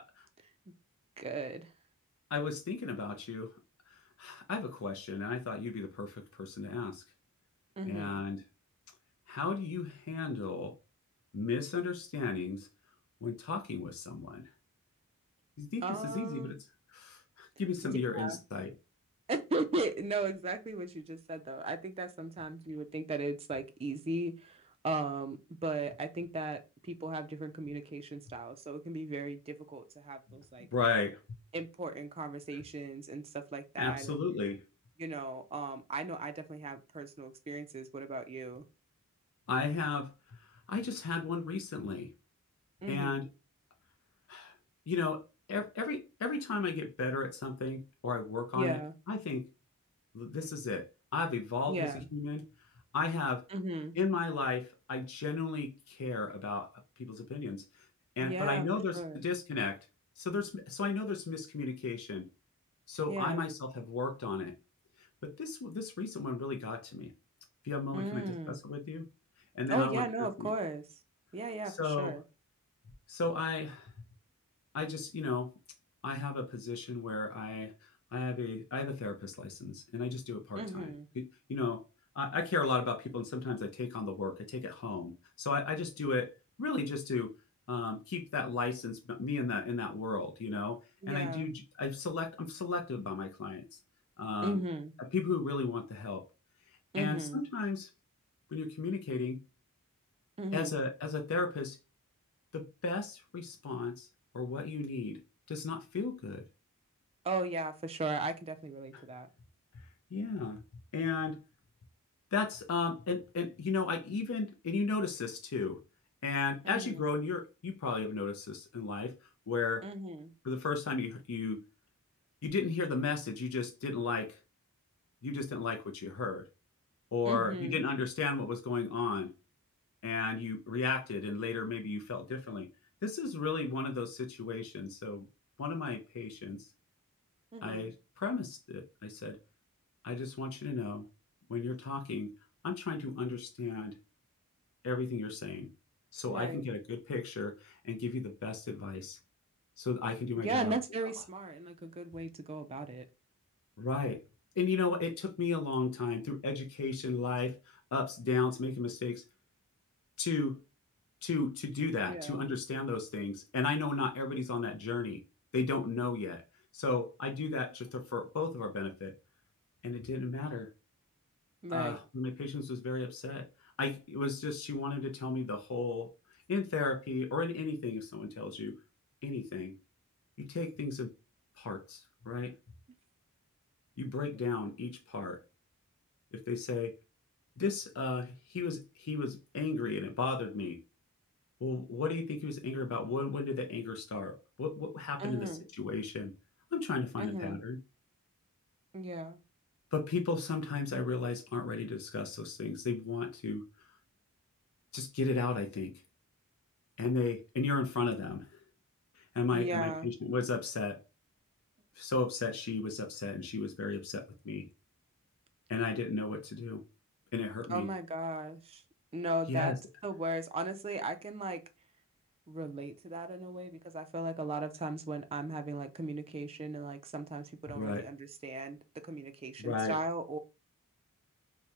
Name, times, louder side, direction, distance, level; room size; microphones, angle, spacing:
voice 1, 1.2-1.7 7.8-8.2 15.8-16.6 17.8-18.4 19.3-30.7 31.5-34.1 35.0-38.7 42.8-43.3 48.5-48.9 51.7-52.1 53.5-53.9 58.2-58.6 58.9-59.2 63.1-63.5 67.9-68.6 69.7-70.8 71.3-72.2 80.6-81.1 91.0-91.5 94.4-94.9 96.9-97.4 100.4-100.8 107.2-109.3 116.6-117.0 119.8-120.3 127.2-127.8 137.5-137.9 146.3-146.6 150.3-153.1 162.1-162.4 171.6-172.0 195.2-195.6 197.2-197.6 198.9-199.4 209.5-210.1 217.7-218.8 219.1-219.7 220.0-221.6 222.5-230.4, right 2 dB, 25° right, 0.4 m, -37 dB
voice 2, 2.3-3.5 3.9-7.0 7.9-8.4 9.3-10.7 11.3-12.7 13.2-14.5 15.6-15.9 16.1-16.6 16.9-18.7 30.6-31.2 33.8-34.6 39.5-40.1 40.7-42.1 42.9-43.2 44.3-44.5 44.9-45.2 45.5-48.8 49.1-49.5 50.1-50.9 51.1-52.5 52.9-53.4 54.0-56.7 57.0-57.6 58.2-59.8 60.2-62.3 62.9-64.5 65.2-67.1 67.6-69.1 69.5-70.1 70.4-70.5 71.7-72.2 73.1-73.9 74.7-75.5 76.0-77.7 78.1-81.8 82.2-86.3 86.6-87.3 87.7-90.8 91.1-93.7 94.2-94.6 95.1-96.2 97.0-97.9 98.5-99.4 100.5-101.8 102.5-104.1 104.3-105.2 105.5-106.4 108.9-109.0 110.1-110.6 110.9-111.4 112.3-115.8 116.2-119.1 119.5-119.9 120.4-121.6 122.4-124.4 125.2-126.4 127.1-129.3 130.0-132.7 133.0-135.3 135.6-136.7 137.6-139.4 140.0-141.0 141.5-142.3 142.6-143.9 144.8-145.7 146.1-149.2 149.8-150.8 153.8-154.2 154.6-159.2 160.2-160.6 161.2-165.2 165.5-166.4 166.7-169.1 169.8-170.7 171.7-173.5 173.8-176.1 176.5-178.8 179.2-179.7 180.4-181.1 181.6-182.5 184.0-185.4 186.3-186.9 187.6-190.8 191.6-195.5 195.8-196.3 196.7-197.8 199.9-203.6 204.9-205.9 207.0-208.5 209.3-211.0 212.0-214.7 215.7-216.8 217.3-217.9 219.5-219.8 227.7-228.0 229.6-230.0, left 4 dB, 65° left, 0.5 m, -35 dB
4.6 x 2.1 x 2.8 m
head